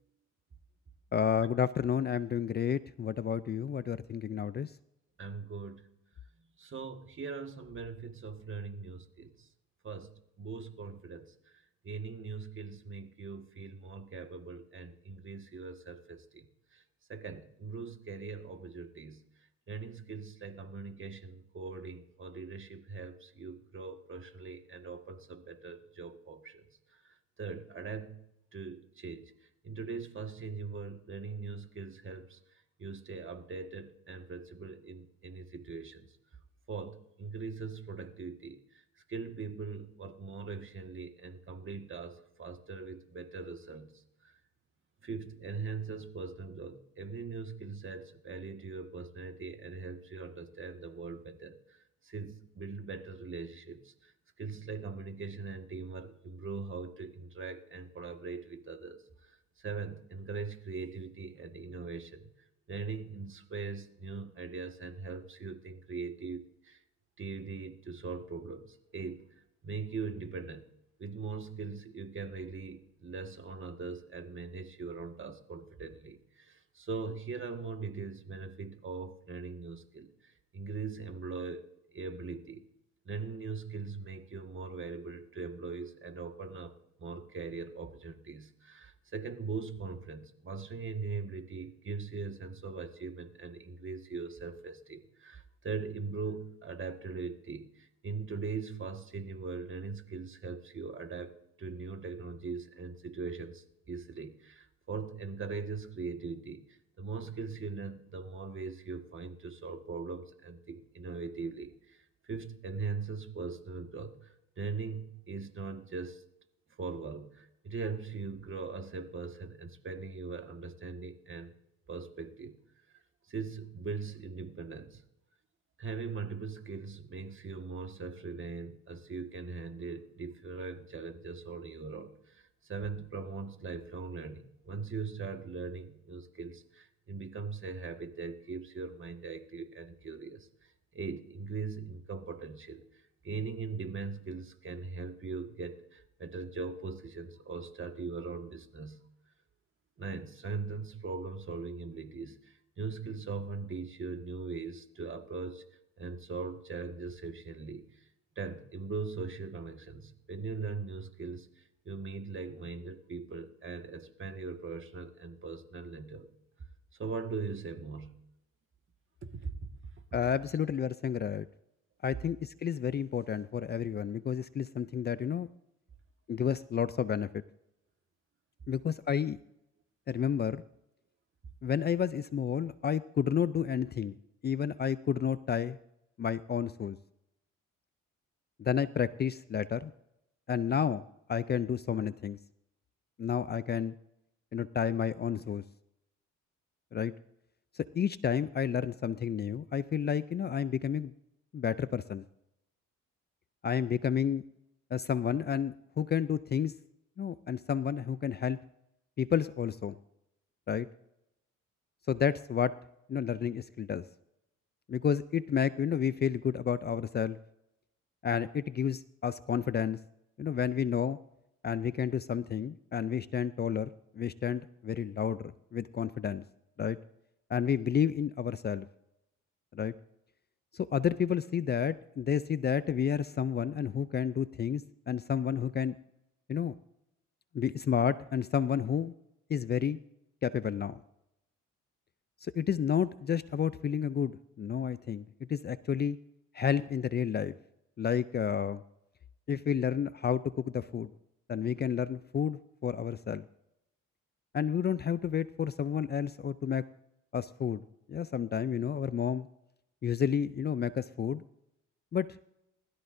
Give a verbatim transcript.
Uh, good afternoon. I'm doing great. What about you? What you are thinking nowadays? I'm good. So, here are some benefits of learning new skills. First, boost confidence. Gaining new skills make you feel more capable and increase your self-esteem. Second, improves career opportunities. Learning skills like communication, coding, or leadership helps you grow professionally and opens up better job options. Third, adapt to change. In today's fast-changing world, learning new skills helps you stay updated and flexible in any situations. Fourth, increases productivity. Skilled people work more efficiently and complete tasks faster with better results. Fifth, enhances personal growth. Every new skill adds value to your personality and helps you understand the world better. Sixth, build better relationships. Skills like communication and teamwork improve how to interact and collaborate with others. Seventh, encourage creativity and innovation. Learning inspires new ideas and helps you think creatively to solve problems. Eighth, make you independent. With more skills, you can rely less on others and manage your own tasks confidently. So, here are more details benefit of learning new skill. Increase employability. Learning new skills make you more valuable to employees and open up more career opportunities. Second, boost confidence. Mastering any ability gives you a sense of achievement and increase your self-esteem. Third, improve adaptability. In today's fast-changing world, learning skills helps you adapt to new technologies and situations easily. Fourth, encourages creativity. The more skills you learn, the more ways you find to solve problems and think innovatively. Fifth, enhances personal growth. Learning is not just for work. It helps you grow as a person, expanding your understanding and perspective. Sixth, builds independence. Having multiple skills makes you more self reliant as you can handle different challenges on your own. Seventh, promotes lifelong learning. Once you start learning new skills, it becomes a habit that keeps your mind active and curious. Eight, increase income potential. Gaining in demand skills can help you get better job positions or start your own business. Nine. Strengthens problem solving abilities. New skills often teach you new ways to approach and solve challenges efficiently. Tenth. Improves social connections. When you learn new skills, you meet like minded people and expand your professional and personal network. So, what do you say more? Uh, absolutely, you are saying right. I think skill is very important for everyone because skill is something that you know give us lots of benefit. Because I remember when I was small, I could not do anything. Even I could not tie my own shoes. Then I practiced later, and now I can do so many things. Now I can, you know, tie my own shoes, right? So each time I learn something new, I feel like you know I'm becoming better person. I am becoming uh, someone and who can do things, you know, and someone who can help peoples also, right? So that's what you know learning skill does, because it make you know we feel good about ourselves, and it gives us confidence. You know when we know and we can do something, and we stand taller, we stand very louder with confidence, right? And we believe in ourselves, right? So other people see that, they see that we are someone and who can do things, and someone who can you know be smart, and someone who is very capable now. So it is not just about feeling a good. No, I think it is actually help in the real life. Like uh, if we learn how to cook the food, then we can learn food for ourselves, and we don't have to wait for someone else or to make us food. Yeah, sometime you know our mom usually you know make us food, but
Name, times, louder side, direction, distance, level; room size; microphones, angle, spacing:
voice 1, 1.1-4.7 170.1-171.5 172.0-175.5 176.3-177.4 178.7-179.4 180.1-180.6 181.6-184.1 184.4-185.8 186.2-187.0 188.6-189.9 190.5-191.0 191.3-192.4 193.2-193.9 194.5-195.6 196.9-197.1 197.7-201.1 201.5-202.2 203.6-204.4 204.9-206.7 207.2-208.6 209.2-210.0 210.7-210.9 212.1-212.7 213.1-214.0 214.9-217.4 218.2-220.0 220.4-221.2 221.6-223.9 224.2-226.4 226.8-227.0 227.5-228.9 229.7-229.9 230.7-235.9 236.5-236.8 237.5-239.1 239.5-240.0 240.4-241.0 242.4-246.2 246.5-247.5 248.0-248.8 249.5-251.1 251.5-253.4 254.5-256.8 257.3-257.8 258.1-259.5 260.0-261.4 262.1-262.3, left 8 dB, 35° left, 0.4 m, -31 dB
voice 2, 5.2-5.9 6.6-9.5 9.8-11.3 11.8-16.5 16.7-16.8 17.1-19.2 19.7-26.6 27.0-28.2 28.5-29.3 29.6-32.4 32.8-36.2 36.7-38.8 39.1-44.4 45.0-54.1 54.4-62.3 62.7-66.8 67.2-69.2 69.6-70.7 71.0-81.7 81.9-82.7 83.1-116.2 116.8-121.5 121.9-122.6 123.3-125.0 125.8-142.8 143.2-149.0 150.0-155.6 156.0-158.0 158.4-166.3 167.0-168.2 169.2-169.5, right 4 dB, 40° right, 1.7 m, -41 dB
20.5 x 13.0 x 2.6 m
cardioid pair, 90°, 30 cm